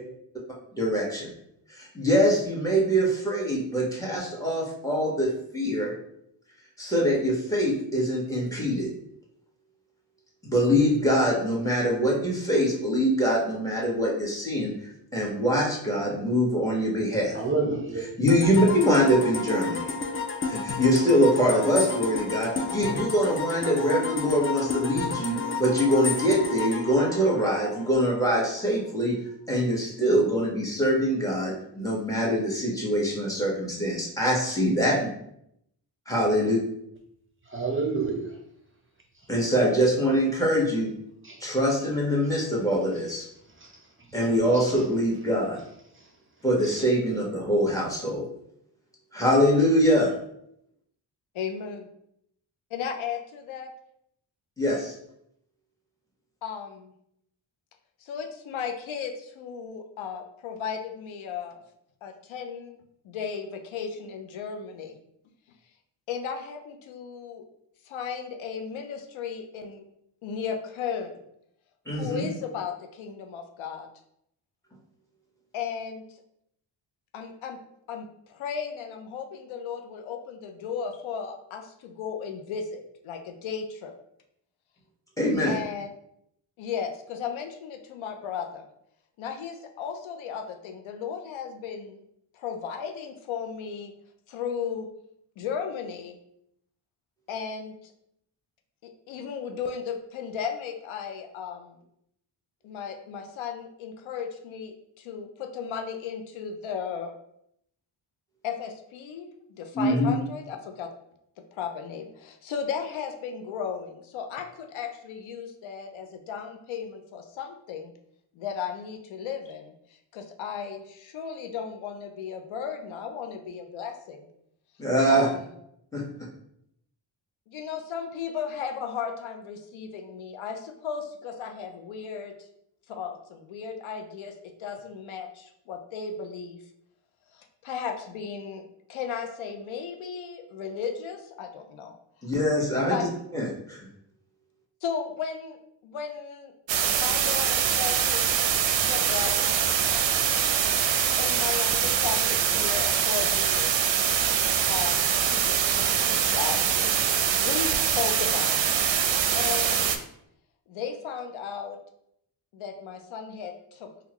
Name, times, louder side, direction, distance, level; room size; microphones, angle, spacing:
voice 1, 0.7-1.3 1.7-5.9 6.8-8.9 10.4-14.7 15.1-17.4 18.2-19.9 20.5-29.2 29.5-35.0 36.1-36.6 39.3-40.9 41.4-43.2 44.1-45.6 46.4-48.2 49.1-50.1 54.6-54.9 71.9-72.3 85.2-85.6 109.7-110.2 124.8-125.3 125.9-126.0 142.2-143.0 143.3-143.8, equal, 5° left, 1.3 m, -24 dB
voice 2, 17.3-18.0 37.4-38.4 39.1-39.3 41.2-41.5 42.9-43.0 43.4-44.9 45.9-46.1 46.6-46.8, right 4 dB, 25° right, 0.6 m, -31 dB
sound 1, 18.3-28.0, left 4 dB, 30° left, 0.4 m, -31 dB
voice 3, 51.3-51.9 52.7-53.7 56.4-56.9 58.0-61.6 62.0-62.8 63.0-65.0 66.1-67.4 67.9-69.8 70.2-71.2 71.9-73.9 75.5-76.0 77.1-77.6 77.9-83.9 85.5-85.9 86.6-88.7 89.2-92.0 92.3-93.9 94.3-94.9 95.4-96.2 97.3-97.9 98.8-101.8 102.6-107.1 108.4-110.9 111.6-117.9 118.4-119.7 120.1-124.3 125.1-125.4 127.5-132.3 132.9-134.3 134.6-136.6 137.3-141.9 142.8-143.1 144.8-146.5 146.9-148.4 148.8-150.2 151.2-153.7 154.7-156.9 157.3-158.7 159.3-160.0 160.7-161.8 162.5-163.9, left 7 dB, 75° left, 0.6 m, -35 dB
sound 2, 146.7-160.0, right 8 dB, 70° right, 0.5 m, -24 dB
3.6 x 2.3 x 2.9 m
cardioid pair, 65°, 48 cm